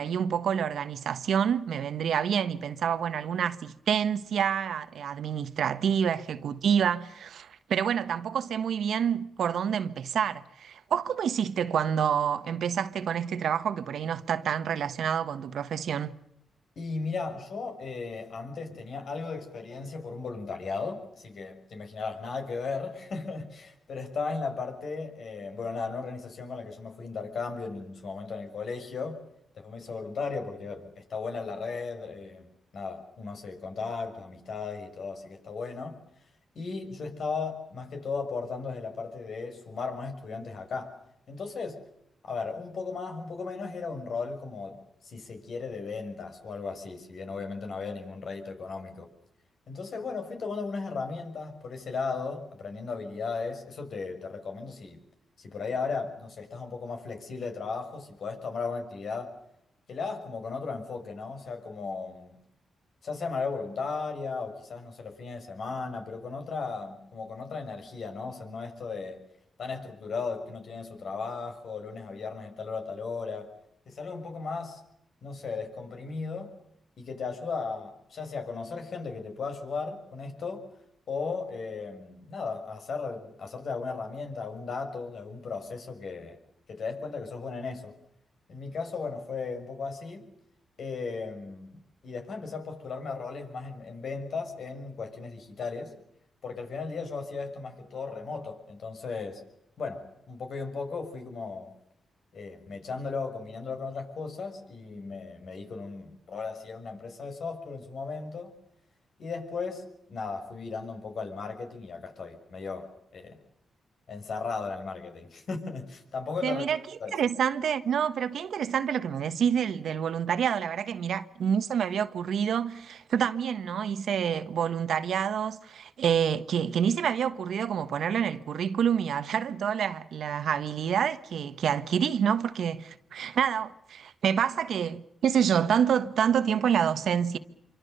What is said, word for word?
ahí un poco la organización me vendría bien y pensaba, bueno, alguna asistencia administrativa, ejecutiva, pero bueno, tampoco sé muy bien por dónde empezar. ¿Vos cómo hiciste cuando empezaste con este trabajo que por ahí no está tan relacionado con tu profesión? Y mira, yo eh, antes tenía algo de experiencia por un voluntariado, así que te imaginarás nada que ver, pero estaba en la parte, eh, bueno, nada, una organización con la que yo me fui de intercambio en, en su momento en el colegio, después me hice voluntario porque está buena la red, eh, nada, uno hace contactos, amistades y todo, así que está bueno. Y yo estaba más que todo aportando desde la parte de sumar más estudiantes acá. Entonces, a ver, un poco más, un poco menos era un rol como, si se quiere, de ventas o algo así, si bien obviamente no había ningún rédito económico. Entonces, bueno, fui tomando algunas herramientas por ese lado, aprendiendo habilidades. Eso te, te recomiendo si, si por ahí ahora, no sé, estás un poco más flexible de trabajo, si podés tomar alguna actividad, que la hagas como con otro enfoque, ¿no? O sea, como, ya sea de manera voluntaria o quizás, no sé, los fines de semana, pero con otra, como con otra energía, ¿no? O sea, no esto de tan estructurado que uno tiene su trabajo, lunes a viernes de tal hora a tal hora. Es algo un poco más, no sé, descomprimido y que te ayuda a, ya sea a conocer gente que te pueda ayudar con esto o, eh, nada, a hacer, a hacerte alguna herramienta, algún dato, algún proceso que, que te des cuenta que sos bueno en eso. En mi caso, bueno, fue un poco así. Eh, y después empecé a postularme a roles más en, en ventas, en cuestiones digitales, porque al final del día yo hacía esto más que todo remoto. Entonces, bueno, un poco y un poco fui como eh, mechándolo, combinándolo con otras cosas y me, me di con un rol así en una empresa de software en su momento. Y después, nada, fui virando un poco al marketing y acá estoy, medio eh, encerrado en el marketing. Tampoco Sí, mira, qué interesante, no, pero qué interesante lo que me decís del, del voluntariado. La verdad que, mira, ni se me había ocurrido. Yo también, ¿no? Hice voluntariados eh, que, que ni se me había ocurrido como ponerlo en el currículum y hablar de todas las, las habilidades que, que adquirís, ¿no? Porque, nada, me pasa que, qué sé yo, tanto, tanto tiempo en la docencia.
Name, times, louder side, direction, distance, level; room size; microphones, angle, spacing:
voice 1, 0.0-16.1 116.4-116.8 117.1-137.4, right 8 dB, 75° right, 1.3 m, -28 dB
voice 2, 16.8-29.2 29.5-36.0 36.5-41.0 41.3-41.8 42.2-49.1 49.7-55.0 55.4-59.3 59.9-62.4 63.0-69.2 69.6-73.5 73.9-74.8 75.2-76.6 77.0-80.7 81.1-86.4 86.7-87.9 88.5-90.3 90.8-95.9 96.4-99.4 99.8-101.7 102.3-108.6 109.2-112.9 113.1-113.4 114.1-116.6 117.0-117.2, left 4 dB, 65° left, 6.4 m, -36 dB
27.0 x 24.5 x 6.8 m
cardioid pair, 60°, 0 cm